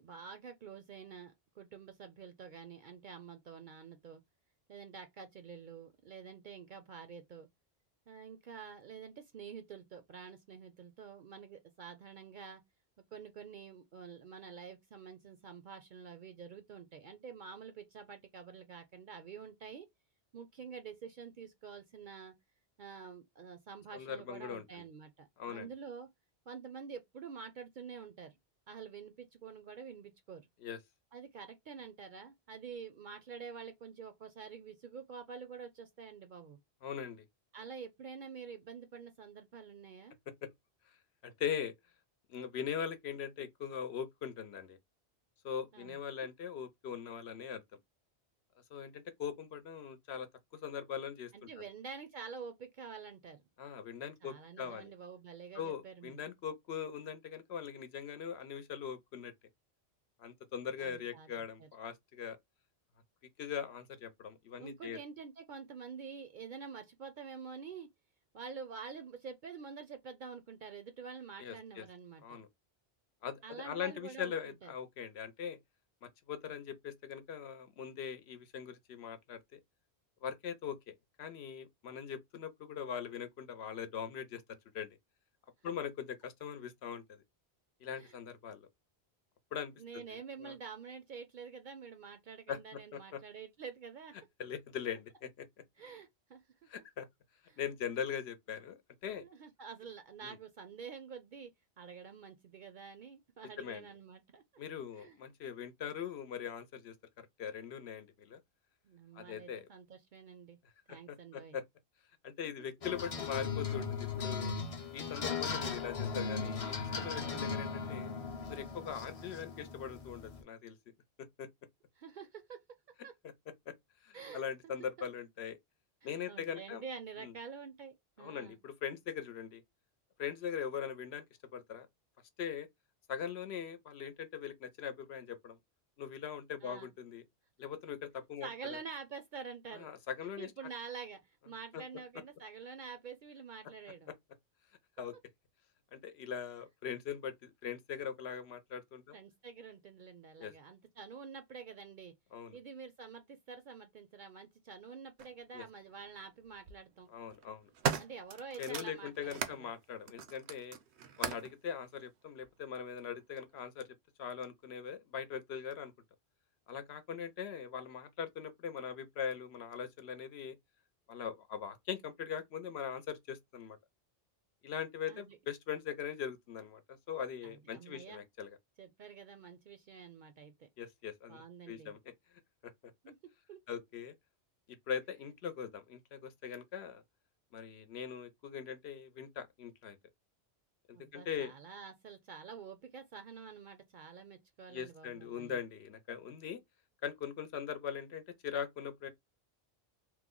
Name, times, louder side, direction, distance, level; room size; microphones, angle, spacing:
voice 1, 0.0-4.2 4.7-7.5 8.1-12.6 13.1-19.9 20.3-22.3 22.8-26.1 26.5-28.4 28.7-30.5 31.1-36.6 37.5-40.2 45.7-46.0 51.3-53.4 54.2-56.2 60.8-61.3 61.6-61.7 64.6-67.9 68.3-72.4 73.4-74.7 85.6-85.7 87.9-88.2 89.8-94.2 95.8-96.7 97.5-97.6 99.2-104.4 105.0-105.2 108.8-110.6 110.9-111.6 122.0-122.6 123.0-123.1 124.1-124.7 125.0-125.1 126.0-128.6 136.6-136.9 138.4-139.9 140.4-144.1 149.1-152.1 152.5-157.1 158.0-159.7 175.1-175.4 177.4-178.2 178.8-180.7 181.3-181.9 183.0-183.2 183.5-183.6 190.9-195.6, right 6 dB, 60° right, 0.6 m, -48 dB
voice 2, 23.9-24.8 25.4-25.7 30.6-30.8 36.8-37.2 41.2-41.7 42.3-44.8 45.4-47.6 48.7-51.6 53.6-54.9 55.5-59.3 60.2-62.4 63.4-65.0 71.4-71.8 72.2-72.5 73.2-75.6 76.0-79.6 80.2-84.4 84.7-85.0 85.6-87.2 87.8-88.7 89.5-89.7 90.1-90.5 92.5-93.2 94.4-95.5 96.7-97.1 97.6-99.2 100.2-100.4 103.6-103.9 104.6-108.4 109.1-109.7 110.9-111.6 112.2-114.5 114.9-118.1 118.5-120.8 121.4-121.5 123.7-123.8 124.0-125.6 126.0-126.8 127.2-127.3 128.2-129.6 130.2-131.2 131.5-131.9 132.4-132.7 133.1-135.6 136.0-137.2 137.6-138.8 139.7-140.5 145.0-145.1 145.9-149.2 150.4-150.5 152.3-152.6 155.5-155.6 157.1-157.7 158.6-160.8 161.2-163.9 164.2-165.9 166.7-170.6 171.1-173.8 174.6-178.6 180.8-182.1 182.6-182.7 183.7-184.1 184.7-187.0 187.5-190.0 190.9-191.5 194.7-196.6 197.0-199.1, left 8 dB, 75° left, 0.9 m, -41 dB
sound 1, 112.8-120.4, left 5 dB, 40° left, 0.6 m, -38 dB
sound 2, 155.2-155.3 156.4-156.8 157.3-159.6 160.1-161.6 162.4-162.5, right 7 dB, 85° right, 0.9 m, -38 dB
3.0 x 2.1 x 3.6 m
omnidirectional pair, 1.1 m